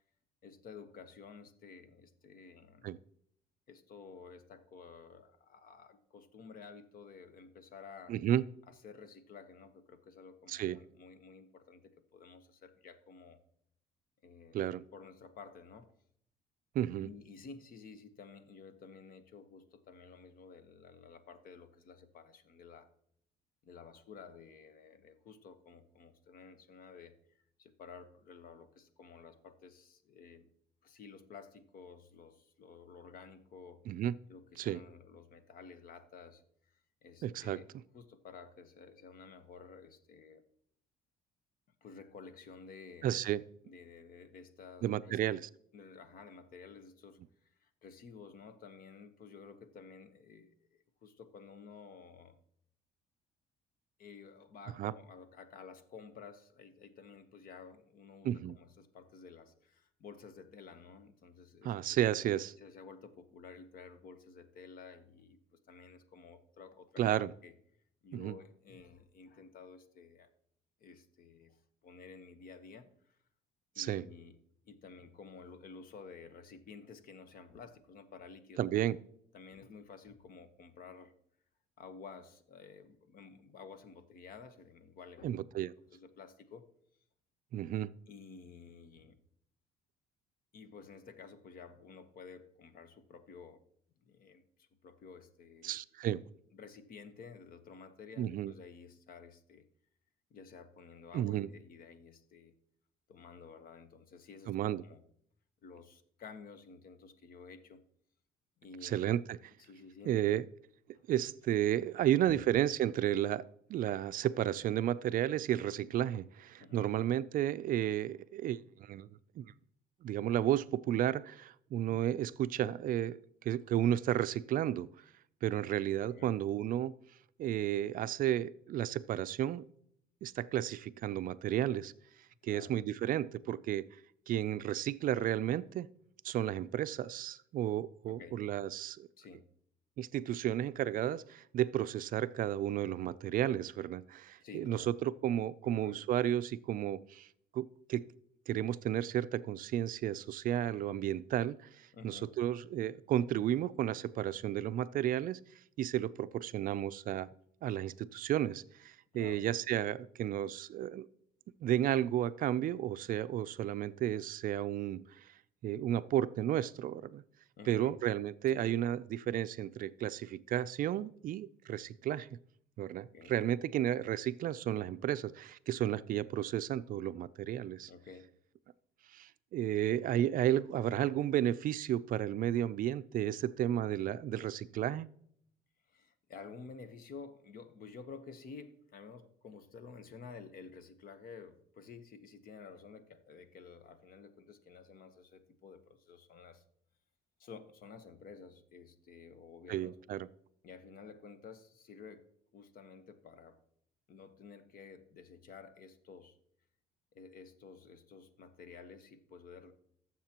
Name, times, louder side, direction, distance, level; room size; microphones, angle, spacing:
voice 1, 0.4-2.9 3.7-8.2 8.7-13.4 14.2-15.9 17.0-22.9 23.6-27.2 27.6-30.5 30.8-34.0 34.3-37.7 37.9-40.4 41.8-43.1 43.6-45.2 45.7-47.2 47.6-52.4 54.0-62.0 62.6-67.0 67.4-67.5 68.0-70.3 70.8-73.2 73.7-74.4 74.6-78.6 79.3-81.1 81.8-85.4 85.9-86.7 88.1-89.2 90.5-93.6 94.0-95.8 96.5-99.6 100.3-102.6 103.1-105.0 105.6-107.8 108.6-109.0 109.6-110.2 110.9-111.1 111.9-112.4 116.6-116.9 126.1-126.3 132.4-132.7 138.1-138.4 139.2-139.5 144.4-144.9 145.6-146.0 151.9-152.3 159.1-159.5 167.6-167.9 168.5-168.6 173.1-173.3 177.9-178.3 185.9-196.6 197.4-200.0 200.6-202.3 202.5-203.6 204.1-206.4 207.1-209.7, left 5 dB, 55° left, 1.1 m, -52 dB
voice 2, 8.1-8.4 10.5-10.8 14.5-14.8 16.7-17.1 33.9-34.1 34.6-34.8 37.2-37.6 43.0-43.4 44.8-45.4 54.8-54.9 58.2-58.6 61.6-62.5 67.0-67.3 68.1-68.4 73.8-74.0 78.6-79.0 85.2-85.7 87.5-87.9 95.6-96.2 98.2-98.5 101.1-101.5 104.5-104.8 108.8-109.4 110.1-110.5 111.1-119.1 119.4-119.5 120.0-124.9 125.4-126.9 127.4-129.6 130.2-131.9 132.4-133.9 134.3-135.9 136.2-139.1 140.0-147.3 147.5-148.0 148.5-155.4 155.8-157.3 157.6-161.1 161.6-165.3 165.6-167.2 167.7-172.3 172.8-177.9 179.1-185.1 199.7-200.3, right 12 dB, 55° right, 0.4 m, -33 dB
18.5 x 7.4 x 2.9 m
cardioid pair, 110°, 17 cm